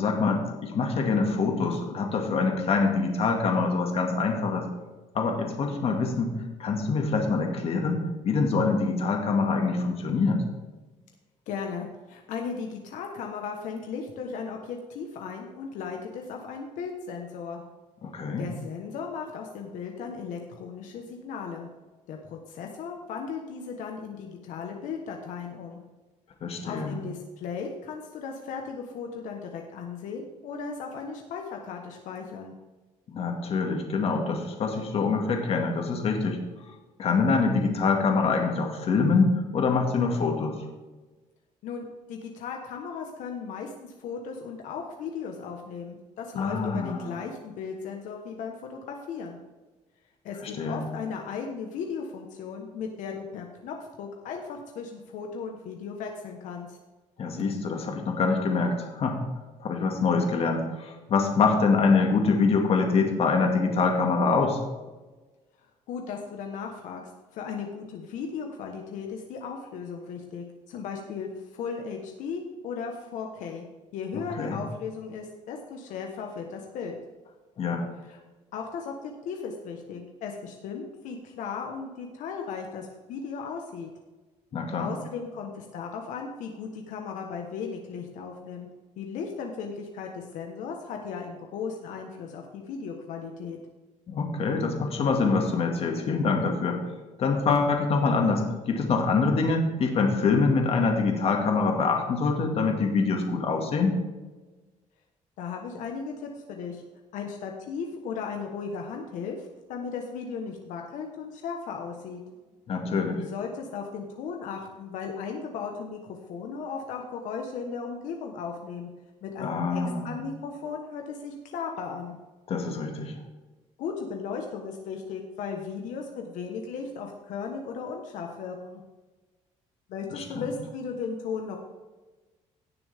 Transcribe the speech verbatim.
Sag mal, ich mache ja gerne Fotos und habe dafür eine kleine Digitalkamera, sowas ganz Einfaches. Aber jetzt wollte ich mal wissen, kannst du mir vielleicht mal erklären, wie denn so eine Digitalkamera eigentlich funktioniert? Gerne. Eine Digitalkamera fängt Licht durch ein Objektiv ein und leitet es auf einen Bildsensor. Okay. Der Sensor macht aus dem Bild dann elektronische Signale. Der Prozessor wandelt diese dann in digitale Bilddateien um. Auf Verstehe. dem Display kannst du das fertige Foto dann direkt ansehen oder es auf eine Speicherkarte speichern. Natürlich, genau. Das ist, was ich so ungefähr kenne. Das ist richtig. Kann denn eine Digitalkamera eigentlich auch filmen oder macht sie nur Fotos? Nun, Digitalkameras können meistens Fotos und auch Videos aufnehmen. Das läuft über den Ah, gleichen Bildsensor wie beim Fotografieren. Es gibt oft verstehe. eine eigene Videofunktion, mit der du per Knopfdruck einfach zwischen Foto und Video wechseln kannst. Ja, siehst du, das habe ich noch gar nicht gemerkt. Ha, habe ich was Neues gelernt. Was macht denn eine gute Videoqualität bei einer Digitalkamera aus? Gut, dass du danach fragst. Für eine gute Videoqualität ist die Auflösung wichtig, zum Beispiel Full H D oder vier K. Je höher die Okay. Auflösung ist, desto schärfer wird das Bild. Ja, Auch das Objektiv ist wichtig. Es bestimmt, wie klar und detailreich das Video aussieht. na klar. Außerdem kommt es darauf an, wie gut die Kamera bei wenig Licht aufnimmt. Die Lichtempfindlichkeit des Sensors hat ja einen großen Einfluss auf die Videoqualität. Okay, das macht schon mal Sinn, was du mir erzählst. Vielen Dank dafür. Dann frage ich nochmal anders. Gibt es noch andere Dinge, die ich beim Filmen mit einer Digitalkamera beachten sollte, damit die Videos gut aussehen? Da habe ich einige Tipps für dich. Ein Stativ oder eine ruhige Hand hilft, damit das Video nicht wackelt und schärfer aussieht. Du Natürlich. solltest auf den Ton achten, weil eingebaute Mikrofone oft auch Geräusche in der Umgebung aufnehmen. Mit einem extra Ah, Mikrofon hört es sich klarer an. das ist richtig. Gute Beleuchtung ist wichtig, weil Videos mit wenig Licht oft körnig oder unscharf wirken. Das Möchtest du stimmt. wissen, wie du den Ton noch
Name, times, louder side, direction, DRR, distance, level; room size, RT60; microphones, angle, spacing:
voice 1, 0.0-4.7 5.1-6.3 6.6-10.4 18.0-18.5 26.4-26.9 33.1-36.4 37.0-40.6 46.4-47.1 50.4-50.8 57.2-59.2 59.6-64.6 74.4-74.6 77.6-77.9 84.5-84.9 94.1-96.8 97.2-104.0 112.7-113.2 119.4-120.2 122.5-123.1 130.1-130.5, left 4 dB, 50° left, 3 dB, 2.1 m, -25 dB
voice 2, 11.5-17.6 18.4-21.7 22.1-25.8 26.6-32.5 41.6-49.4 50.2-56.8 65.9-67.0 67.3-73.6 73.9-76.9 78.1-78.2 78.5-83.9 84.8-88.7 89.0-93.6 105.4-106.8 107.1-112.2 113.1-116.0 116.3-118.9 119.2-122.2 123.8-128.8 129.9-131.6, left 5 dB, 85° left, 2 dB, 1.3 m, -36 dB
16.5 x 7.0 x 3.6 m, 1.2 s
cardioid pair, 135°, 13 cm